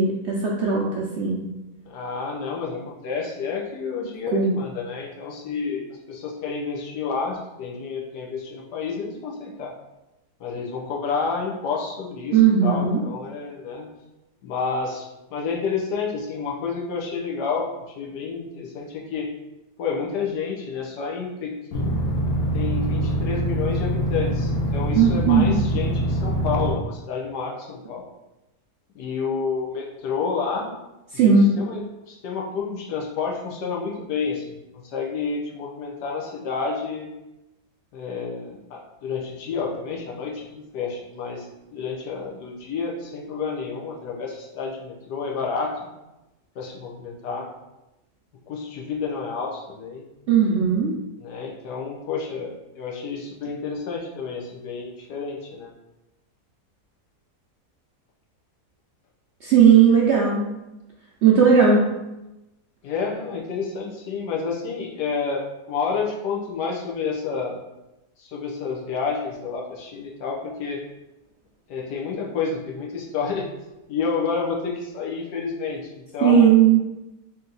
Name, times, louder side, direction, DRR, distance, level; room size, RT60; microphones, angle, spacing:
voice 1, 0.0-1.4 4.3-4.6 12.3-13.0 25.0-25.6 31.1-31.4 50.3-50.9 59.4-60.4 61.2-61.8 76.2-76.8, right 7 dB, 70° right, -3 dB, 0.6 m, -17 dB
voice 2, 1.9-9.7 10.4-13.9 14.4-19.3 19.8-22.0 22.5-28.0 28.9-30.7 31.1-34.5 34.7-37.1 37.9-45.9 46.5-47.5 48.5-50.1 51.2-52.5 52.8-55.7 62.8-67.6 68.2-70.8 71.7-73.5 73.9-76.5, left 5 dB, 90° left, -1 dB, 1.4 m, -30 dB
sound 1, 21.7-26.7, right 1 dB, 65° left, 1.4 m, -24 dB
3.8 x 2.8 x 3.8 m, 0.98 s
omnidirectional pair, 1.7 m